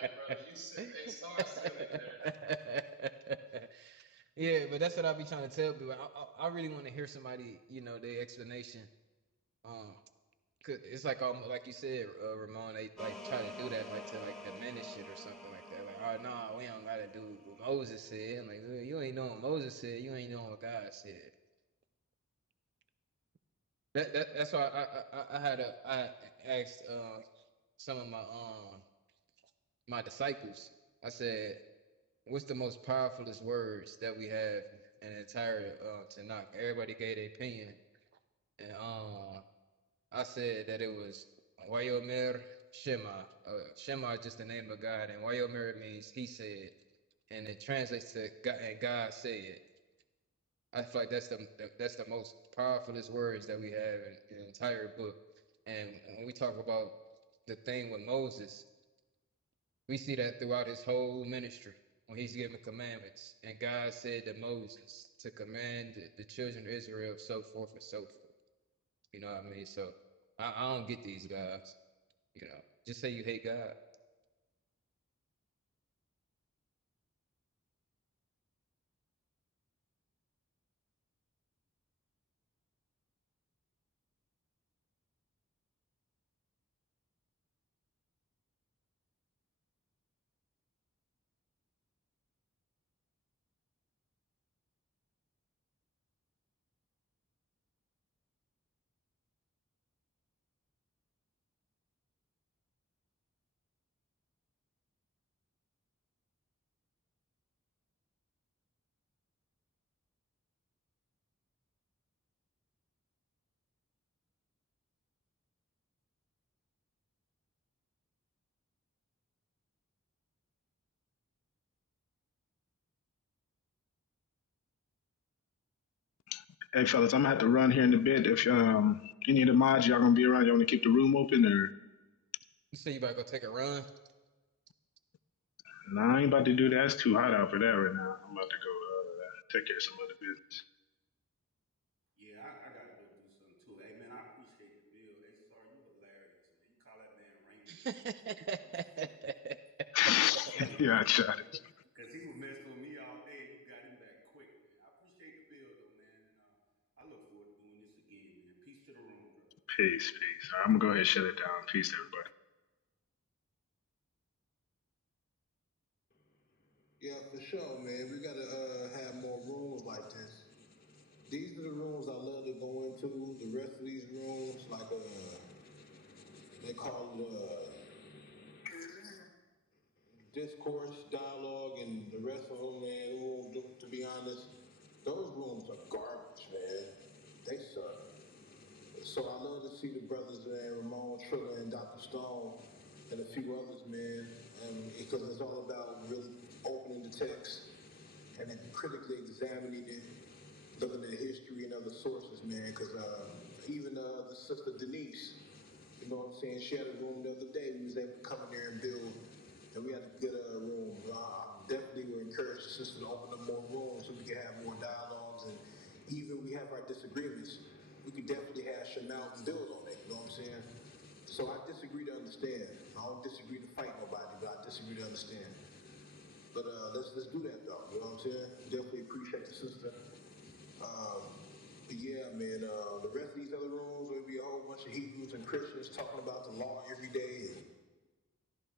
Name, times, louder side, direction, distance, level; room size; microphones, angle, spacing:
voice 1, 0.0-2.2, right 2 dB, 85° right, 3.2 m, -47 dB
voice 2, 1.6-8.9 9.6-10.0 10.6-21.3 23.9-27.3 27.8-28.8 29.9-30.7 31.0-31.6 32.3-37.8 38.6-39.4 40.1-41.2 41.6-46.7 47.3-49.6 50.7-55.1 55.7-56.9 57.5-58.6 59.9-61.7 62.1-68.1 69.1-69.9 70.4-71.7 72.4-73.7 132.7-133.9 147.7-149.6, right 6 dB, 45° right, 0.3 m, -39 dB
sound 1, 13.0-18.4, left 2 dB, 5° left, 1.2 m, -49 dB
voice 3, 126.7-131.7 135.7-140.6 150.0-151.4 159.7-162.3, left 8 dB, 75° left, 0.3 m, -28 dB
voice 4, 142.2-148.0 149.0-149.1 150.2-150.3 150.5-151.2 151.9-156.6 157.0-159.5, right 1 dB, 65° right, 2.9 m, -54 dB
voice 5, 167.0-179.3 180.0-237.6, left 1 dB, 40° left, 1.5 m, -43 dB
26.0 x 13.0 x 2.3 m
head